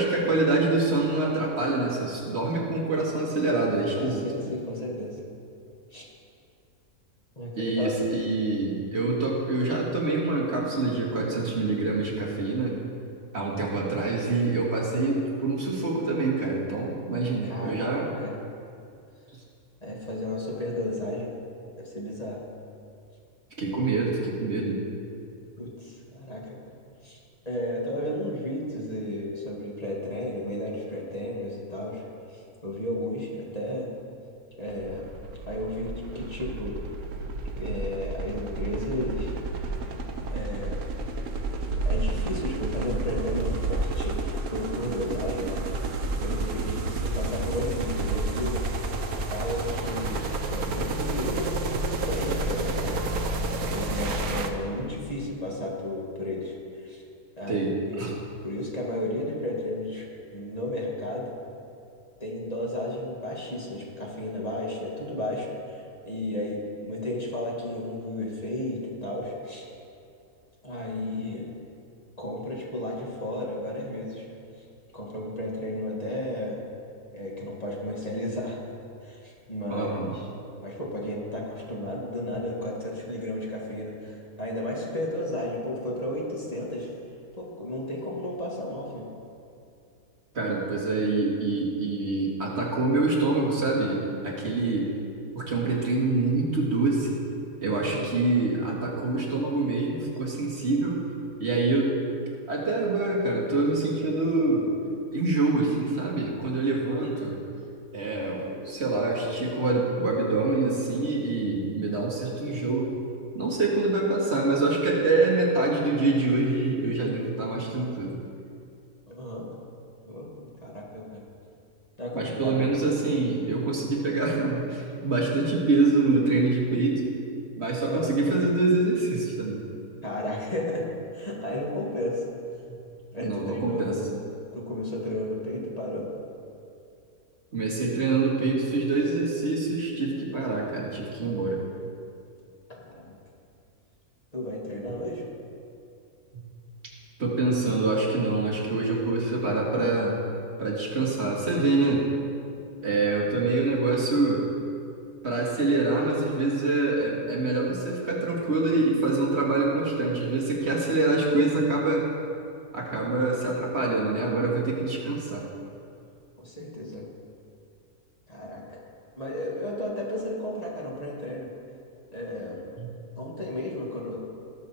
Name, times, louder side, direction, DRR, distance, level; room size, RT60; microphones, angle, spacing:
voice 1, 0.0-4.2 7.6-12.8 13.3-18.1 23.6-24.8 57.5-58.1 79.7-80.1 90.3-94.9 95.3-97.2 97.6-101.1 101.4-101.9 102.5-104.7 105.1-107.4 107.9-112.9 113.4-118.1 122.1-127.2 127.6-129.6 133.2-133.9 137.5-141.6 147.2-150.2 150.6-152.1 152.8-154.5 155.2-162.1 162.7-165.4 172.8-172.9, right 3 dB, 45° right, -3 dB, 2.1 m, -25 dB
voice 2, 4.0-5.2 5.9-6.0 7.4-7.9 17.4-18.3 19.8-21.3 21.8-22.4 25.6-26.6 27.0-27.2 27.5-32.0 32.3-33.9 34.6-35.1 35.5-36.8 37.6-39.3 40.3-40.8 41.7-45.6 46.1-48.8 49.2-51.6 52.0-53.2 53.7-57.0 57.4-58.0 58.4-60.1 60.3-61.3 62.2-69.7 70.6-71.5 72.2-74.3 74.9-76.6 77.1-78.6 79.0-80.3 80.6-86.9 87.4-89.1 97.8-98.1 119.1-119.5 120.0-121.2 122.0-122.7 127.9-128.2 130.0-130.9 131.1-132.2 133.1-134.0 134.5-136.1 142.8-143.1 144.3-145.3 166.4-167.0 168.3-168.8 169.2-171.5 172.1-172.6 173.2-174.2, left 1 dB, 25° left, -4 dB, 1.9 m, -33 dB
sound 1, 34.7-54.5, right 2 dB, 75° right, 1.3 m, -30 dB
18.0 x 6.2 x 4.3 m, 2.5 s
omnidirectional pair, 1.6 m